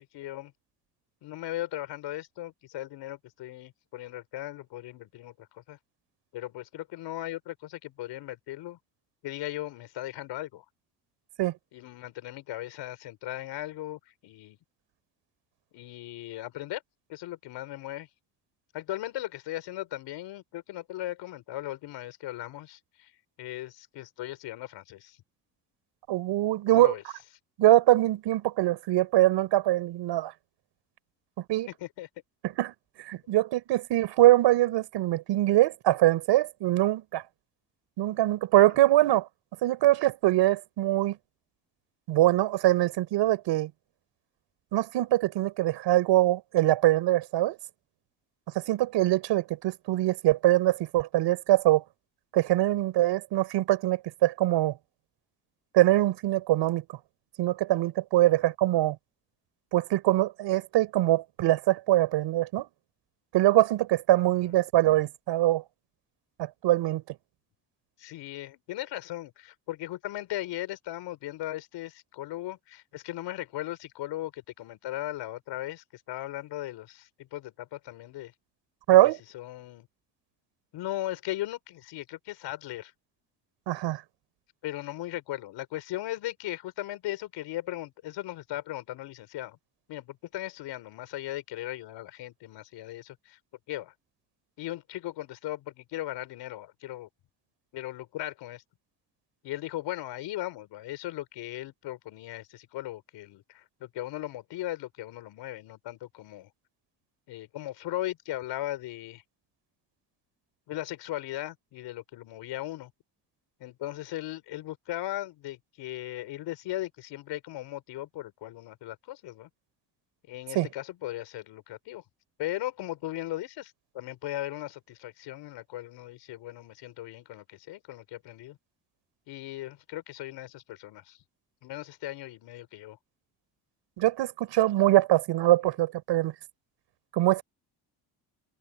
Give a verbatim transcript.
Es que yo no me veo trabajando de esto, quizá el dinero que estoy poniendo acá lo podría invertir en otras cosas, pero pues creo que no hay otra cosa que podría invertirlo que diga yo me está dejando algo Sí, y mantener mi cabeza centrada en algo y, y aprender, que eso es lo que más me mueve. Actualmente lo que estoy haciendo también, creo que no te lo había comentado la última vez que hablamos, es que estoy estudiando francés. uh, ¿Cómo lo yo, ves? yo también tiempo que lo estudié, pero nunca aprendí nada. Fui- yo creo que sí, fueron varias veces que me metí inglés a francés y nunca, nunca, nunca. Pero qué bueno, o sea, yo creo que estudiar es muy bueno, o sea, en el sentido de que no siempre te tiene que dejar algo el aprender, ¿sabes? O sea, siento que el hecho de que tú estudies y aprendas y fortalezcas o te genere un interés no siempre tiene que estar como tener un fin económico, sino que también te puede dejar como, pues, el cono- este como placer por aprender, ¿no? Que luego siento que está muy desvalorizado actualmente. Sí, tienes razón, porque justamente ayer estábamos viendo a este psicólogo, es que no me recuerdo el psicólogo que te comentara la otra vez, que estaba hablando de los tipos de etapas también de, de que Freud, si son... No, es que hay uno que sí, creo que es Adler, ajá, pero no muy recuerdo. La cuestión es de que justamente eso quería preguntar, eso nos estaba preguntando el licenciado. Mira, ¿por qué están estudiando? Más allá de querer ayudar a la gente, más allá de eso, ¿por qué va? Y un chico contestó, porque quiero ganar dinero, quiero, quiero lucrar con esto. Y él dijo, bueno, ahí vamos, va. Eso es lo que él proponía a este psicólogo, que el- lo que a uno lo motiva es lo que a uno lo mueve, no tanto como, eh, como Freud que hablaba de, de la sexualidad y de lo que lo movía a uno. Entonces él, él buscaba de que, él decía de que siempre hay como un motivo por el cual uno hace las cosas, ¿no? En este sí, caso podría ser lucrativo, pero como tú bien lo dices, también puede haber una satisfacción en la cual uno dice, bueno, me siento bien con lo que sé, con lo que he aprendido. Y creo que soy una de esas personas, al menos este año y medio que llevo. yo te escucho muy apasionado por lo que aprendes, como es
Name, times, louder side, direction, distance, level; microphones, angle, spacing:
voice 1, 0.1-0.5 1.2-5.8 6.3-8.8 9.2-10.6 11.7-14.6 15.7-16.8 17.1-18.1 18.7-23.1 23.4-25.2 26.7-27.0 31.8-32.1 58.2-58.4 64.4-64.6 68.0-78.3 79.3-79.9 80.7-82.9 84.6-89.6 89.9-93.4 93.7-93.9 94.6-97.1 97.7-98.6 99.4-106.5 107.3-109.2 110.7-112.9 113.6-119.5 120.3-122.0 122.4-128.6 129.3-131.2 131.6-133.0, left 15 dB, 85° left, 4.8 m, -37 dB
voice 2, 26.1-26.9 27.6-30.3 31.4-31.7 32.4-32.7 33.0-37.2 38.0-39.3 39.6-41.2 42.1-43.7 44.7-47.6 48.5-51.8 52.3-54.8 55.7-56.8 57.4-59.0 59.7-62.7 63.3-65.6 66.4-67.0 78.9-79.2 83.7-84.0 120.5-120.7 134.0-136.3 137.1-137.4, right 15 dB, 85° right, 4.3 m, -23 dB
cardioid pair, 165°, 42 cm